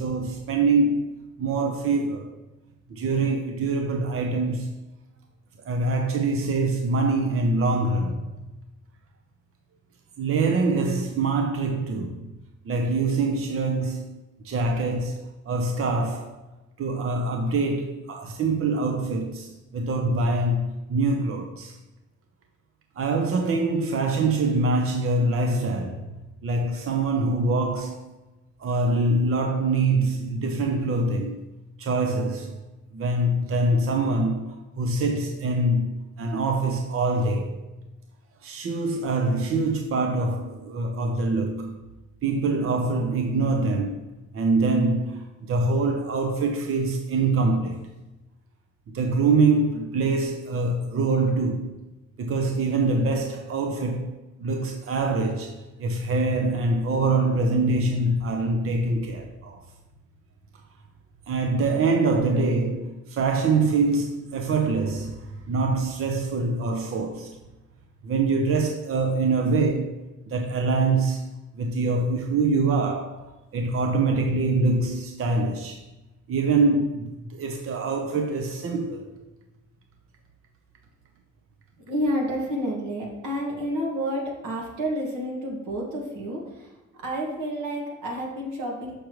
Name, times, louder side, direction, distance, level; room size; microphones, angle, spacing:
voice 1, 0.0-2.3 2.9-4.8 5.6-8.3 10.2-12.3 12.6-16.4 16.8-21.7 23.0-26.1 26.4-28.1 28.6-31.4 31.8-32.6 32.9-37.6 38.4-41.8 42.2-44.0 44.3-47.9 48.9-51.7 52.2-54.1 54.4-59.6 61.3-67.4 68.0-71.2 71.6-75.8 76.3-79.1, right 3 dB, 45° right, 0.7 m, -24 dB
voice 2, 81.9-89.0, equal, 85° right, 1.9 m, -30 dB
6.3 x 6.2 x 3.1 m
cardioid pair, 90°, 30 cm